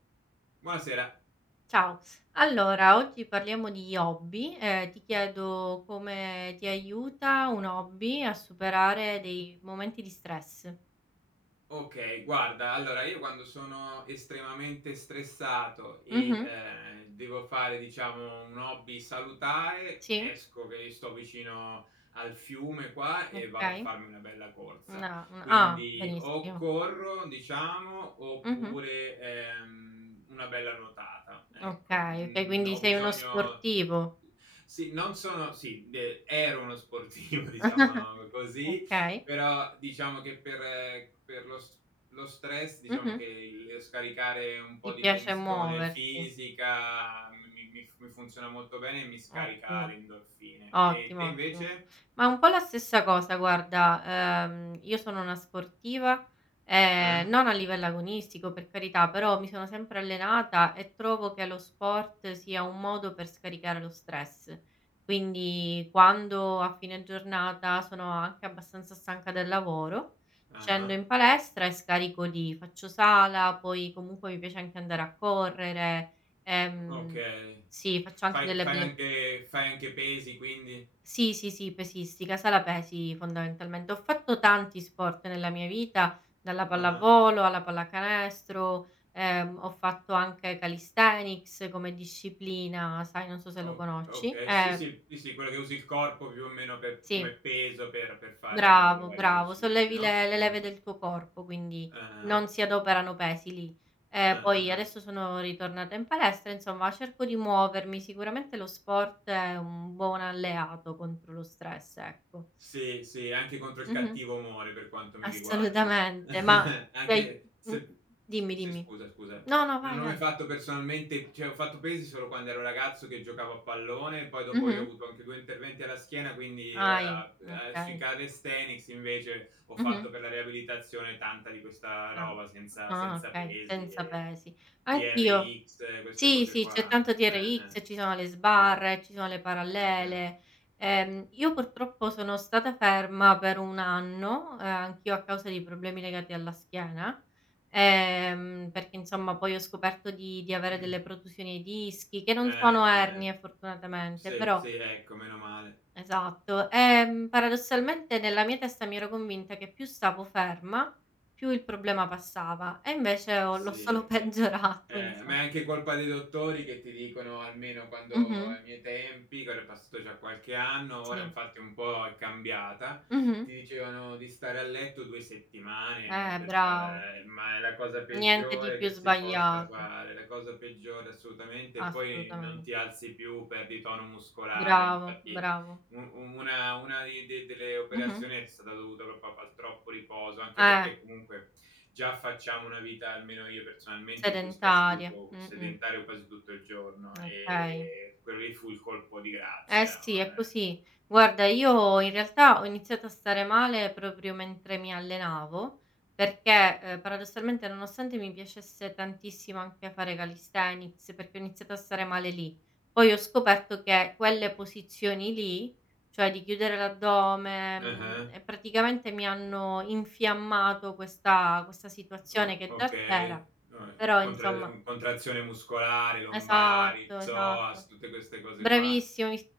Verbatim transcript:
Buonasera. Ciao, allora oggi parliamo di hobby e ti chiedo come ti aiuta un hobby a superare dei momenti di stress. Okay, guarda, allora io quando sono estremamente stressato e, Mh-mh. ehm, devo fare diciamo un hobby salutare, Sì, esco che sto vicino al fiume qua e vado a okay. farmi una bella corsa. Na n ah, Quindi o benissimo. corro diciamo, Mh-mh. oppure, ehm, una bella nuotata, ecco. Okay, okay, Mhmm, quindi Ho sei uno bisogno sportivo. sì, non sono sì, de ero uno sportivo diciamo così, Okay. però diciamo che per per lo s lo stress, diciamo Mh-mh. che il scaricare un Ti po' di piace tensione muoverti. fisica mi mi f mi funziona molto bene e mi scarica Ottimo. le endorfine. E te Ottimo, ottimo. invece? Ma un po' la stessa cosa guarda, ehm, io sono una sportiva, ehm, Eh? non a livello agonistico per carità, però mi sono sempre allenata e trovo che lo sport sia un modo per scaricare lo stress. Quindi quando a fine giornata sono anche abbastanza stanca del lavoro, scendo Ah-ah. in palestra e scarico lì, faccio sala, poi comunque mi piace anche andare a correre, ehm, Okay. sì, faccio anche Fai delle fai belle anche fai anche pesi quindi? sì, sì, sì, pesistica, sala pesi fondamentalmente. Ho fatto tanti sport nella mia vita, dalla Ah-ah. pallavolo alla pallacanestro, ehm, ho fatto anche calisthenics come disciplina, sai, non so se lo O conosci. okay, sì, Eh, sì, sì, sì, quello che usi il corpo più o meno per come sì. peso per per fare Bravo, magari bravo, esercizi, sollevi no? le le leve Mh. del tuo corpo, quindi Ah-ah. non si adoperano pesi lì. Ehm, poi Ah-ah-ah. adesso sono ritornata in palestra, insomma cerco di muovermi, sicuramente lo sport è un buon alleato contro lo stress, ecco. Sì, sì, anche contro il Mh-mh. cattivo umore per quanto mi riguarda. Assolutamente, ma tu hai Anche mh, se dimmi, sì, dimmi. scusa, scusa. No, no, Non vai, ho mai vai. fatto personalmente cioè ho fatto pesi solo quando ero ragazzo che giocavo a pallone, poi dopo io ho Mh-mh. avuto anche due interventi alla schiena, quindi Hai ora, ehm, sui okay. calisthenics invece ho Mh-mh. fatto per la riabilitazione tanta di questa Ah. roba senza Ah, senza okay, pesi senza e pesi. Anch'io. T R X, queste Sì, cose sì, c'è qua. tanto Eh, T R X, ci sono le eh. sbarre, ci sono le Eh-eh. parallele. Ehm, io purtroppo sono stata ferma per un anno, ehm, anch'io a causa di problemi legati alla schiena, ehm, perché insomma poi ho scoperto di di avere delle protusioni ai dischi, che non sono Eh, eh. ernie fortunatamente, Sì, però sì, ecco, meno male. esatto. Ehm, paradossalmente nella mia testa mi ero convinta che più stavo ferma, più il problema passava e invece ho l'ho solo Sì. peggiorato, Eh, ma inso è anche colpa dei dottori che ti dicono, almeno quando Mh-mh. ai miei tempi, che ora è passato già qualche anno, ora Sì. infatti un po' è cambiata, Mh-mh. ti dicevano di stare a letto due settimane Eh, per bravo. fare ma è la cosa Niente di peggiore più che si possa sbagliato. fare, la cosa peggiore assolutamente, e poi non Assolutamen ti alzi più, perdi tono muscolare. Bravo, Infatti bravo. u una una di de delle Mh-mh. operazioni è stata dovuta proprio al troppo riposo, anche Eh, perché comunque già facciamo una vita, almeno io personalmente, in cui stai sedentaria. seduto Mh-mh. sedentario quasi tutto il giorno, Okay. e quello lì fu il colpo di Eh grazia, sì, è ehm così. Guarda, io in realtà ho iniziato a stare male proprio mentre mi allenavo, perché, ehm, paradossalmente nonostante mi piacesse tantissimo anche fare calisthenics, perché ho iniziato a stare male lì, poi ho scoperto che quelle posizioni lì, cioè di chiudere l'addome, mhmm, ah-ah. e praticamente mi hanno infiammato questa questa situazione O che già c'era, okay, uhm, però contra insomma. mhmm, contrazione muscolare, lombari, Esatto, esatto. psoas, tutte queste cose qua. Bravissimo, mi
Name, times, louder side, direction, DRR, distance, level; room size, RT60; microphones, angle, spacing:
voice 1, 0.6-1.1 11.7-21.8 22.1-33.6 34.4-41.0 41.3-41.7 42.1-51.8 57.0-57.3 70.5-70.9 76.9-77.6 78.3-80.8 86.7-87.0 93.6-100.6 101.9-102.4 104.3-104.8 112.6-115.9 116.2-117.3 117.7-117.9 118.6-119.4 119.8-134.2 134.9-137.0 137.3-137.7 138.5-138.7 139.8-140.1 150.7-150.9 152.4-153.2 154.2-155.7 163.6-164.2 164.9-173.0 173.5-184.9 185.3-185.4 185.9-194.4 194.9-200.5 217.8-218.3 222.3-223.4 223.7-228.9, right 1 dB, 80° right, -2 dB, 0.9 m, -37 dB
voice 2, 2.3-10.7 16.1-16.5 20.1-20.3 23.6-23.9 24.9-26.6 28.4-28.8 31.6-34.1 37.6-38.0 38.9-39.2 42.9-43.2 44.8-46.3 49.3-49.9 50.7-51.6 52.2-56.2 56.7-64.6 65.1-70.0 70.7-72.5 72.8-76.0 76.5-77.2 77.8-78.9 81.1-84.0 84.3-86.1 86.4-88.8 89.1-94.8 97.1-97.3 98.5-101.9 102.2-103.7 104.1-112.4 113.9-114.2 115.2-116.7 117.1-117.3 117.7-117.8 118.3-118.9 119.5-120.2 124.5-124.9 126.8-127.2 127.5-128.0 129.8-130.1 132.2-132.3 132.9-134.4 134.9-135.5 136.2-137.6 137.9-140.3 140.8-147.1 147.7-153.3 153.6-154.6 156.0-160.9 161.4-165.1 168.1-168.6 171.1-171.3 173.1-173.5 176.1-177.0 178.1-179.6 181.8-181.9 182.3-182.6 184.6-185.8 187.9-188.2 190.6-190.9 194.2-195.7 197.1-197.9 199.7-200.7 201.1-205.7 206.2-208.5 208.8-210.9 211.3-212.5 213.0-215.7 216.2-218.2 218.5-223.4 224.0-224.7 226.3-227.6 228.6-229.4, equal, ahead, 5 dB, 0.4 m, -29 dB
5.2 x 2.6 x 2.2 m, 0.30 s
head